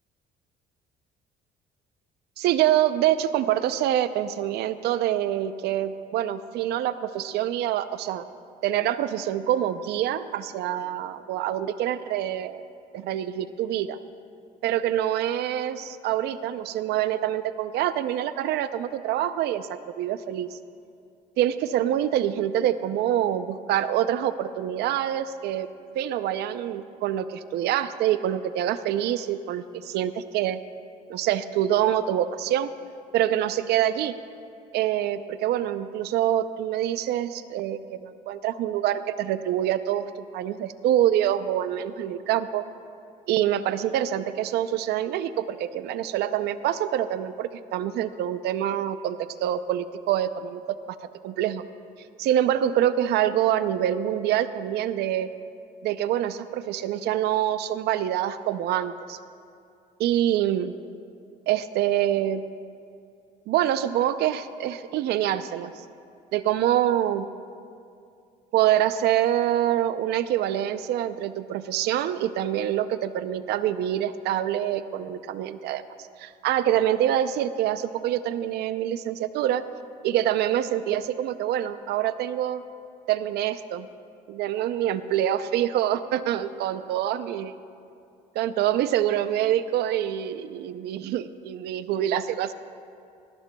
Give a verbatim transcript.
Sí, yo de hecho comparto ese pensamiento de que, bueno, fino la profesión y, a- o sea, tener la profesión como guía hacia o a dónde quieres re- redirigir tu vida, pero que no es ahorita, no se mueve netamente con que, ah, termina la carrera, toma tu trabajo y exacto, vive feliz. Tienes que ser muy inteligente de cómo buscar otras oportunidades que, fino, vayan con lo que estudiaste y con lo que te haga feliz y con lo que sientes que, no sé, es tu don o tu vocación, pero que no se quede allí. Eh, porque, bueno, incluso tú me dices eh, que no encuentras un lugar que te retribuya todos tus años de estudios o al menos en el campo. Y me parece interesante que eso suceda en México, porque aquí en Venezuela también pasa, pero también porque estamos dentro de un tema, contexto político, económico bastante complejo. Sin embargo, creo que es algo a nivel mundial también de, de que, bueno, esas profesiones ya no son validadas como antes. Y, este, bueno, supongo que es, es ingeniárselas, de cómo poder hacer una equivalencia entre tu profesión y también lo que te permita vivir estable económicamente, además. Ah, que también te iba a decir que hace poco yo terminé mi licenciatura y que también me sentí así como que, bueno, ahora tengo, terminé esto, tengo mi empleo fijo con todos mis con todo mi seguro médico y, y mi, y mi jubilación.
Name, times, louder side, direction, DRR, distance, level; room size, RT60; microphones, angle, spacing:
voice 1, 2.4-8.3 8.6-12.6 12.9-14.0 14.6-20.6 21.4-25.7 25.9-30.6 31.1-32.7 33.1-34.1 34.7-42.6 43.3-50.6 50.9-51.0 51.2-51.6 52.2-55.3 55.8-59.2 60.0-60.7 61.5-62.4 63.5-65.7 66.3-67.3 68.5-75.8 76.2-79.6 80.0-82.6 83.1-83.9 84.3-87.6 88.4-92.5, right 11 dB, 75° right, 13 dB, 0.5 m, -25 dB
19.0 x 14.0 x 2.3 m, 2.5 s
cardioid pair, 110°, 17 cm